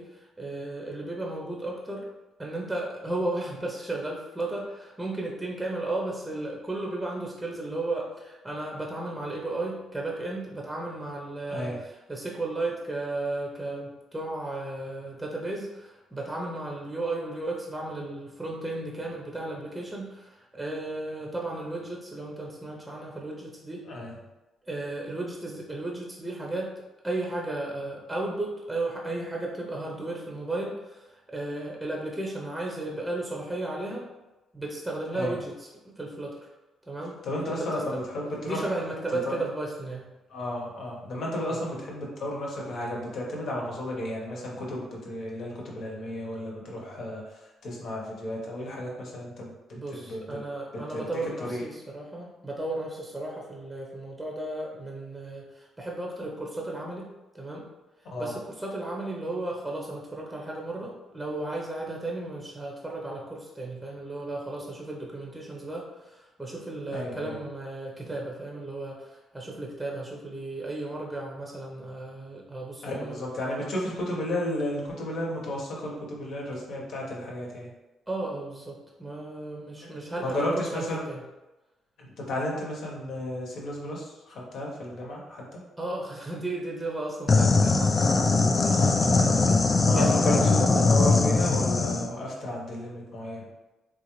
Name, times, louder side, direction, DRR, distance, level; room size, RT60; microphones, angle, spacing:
voice 1, 0.0-2.1 2.4-23.8 24.7-26.7 27.0-34.1 34.5-36.5 36.9-37.2 37.4-38.0 38.5-40.1 41.5-41.6 49.7-57.1 57.3-57.7 58.2-73.2 78.1-81.2 85.8-89.6 89.9-90.9, right 2 dB, 10° right, -2 dB, 0.7 m, -34 dB
voice 2, 37.2-38.8 39.2-39.3 40.3-47.2 47.6-49.5 50.1-50.4 50.9-51.0 51.4-51.6 58.1-58.3 66.9-67.3 72.8-77.7 79.8-80.0 80.2-81.0 82.0-85.6 89.0-89.3 89.9-93.4, left 1 dB, 65° left, -2 dB, 1.0 m, -33 dB
sound 1, 87.3-92.1, left 3 dB, 35° left, 0.4 m, -21 dB
3.8 x 2.4 x 3.1 m, 1.1 s
cardioid pair, 90°, 0 cm